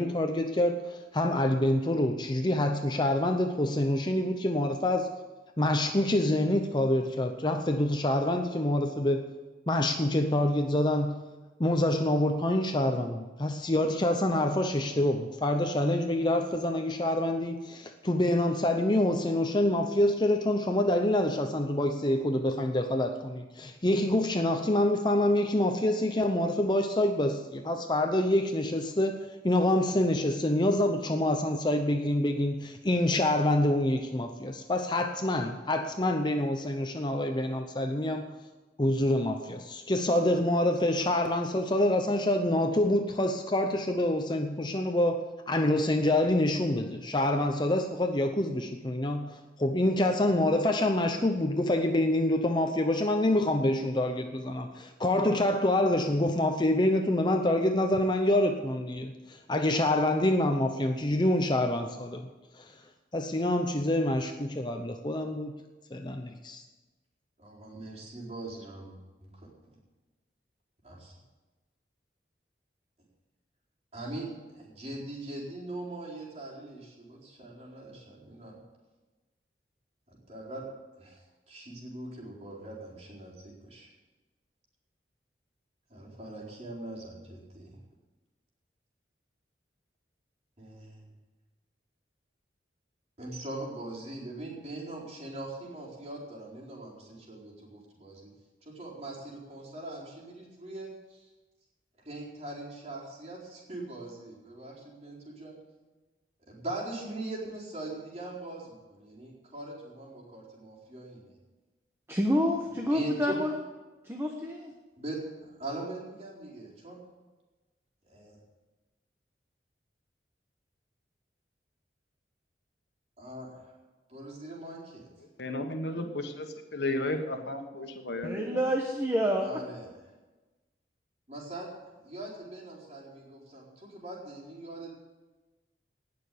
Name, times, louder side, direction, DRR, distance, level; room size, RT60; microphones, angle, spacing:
voice 1, 0.0-5.1 5.6-9.3 9.7-11.2 11.6-38.3 38.8-62.3 62.5-62.7 63.1-65.6 65.9-66.6, left 1 dB, 25° left, 5 dB, 0.7 m, -26 dB
voice 2, 67.4-69.5 70.8-71.2 73.9-78.6 80.1-80.7 81.0-83.9 85.9-87.8 90.6-90.7 93.2-98.3 98.6-101.3 102.0-105.6 106.5-111.3 112.9-113.4 115.0-117.0 118.1-118.3 123.2-123.7 124.1-125.1 129.4-129.9 131.3-131.7 132.0-134.9, right 2 dB, 35° right, -4 dB, 4.5 m, -41 dB
voice 3, 112.1-113.5 114.0-114.7 128.2-129.5, equal, 15° right, 1 dB, 1.2 m, -28 dB
voice 4, 125.2-128.7, left 2 dB, 75° left, 5 dB, 1.5 m, -34 dB
19.0 x 6.8 x 8.5 m, 1.2 s
head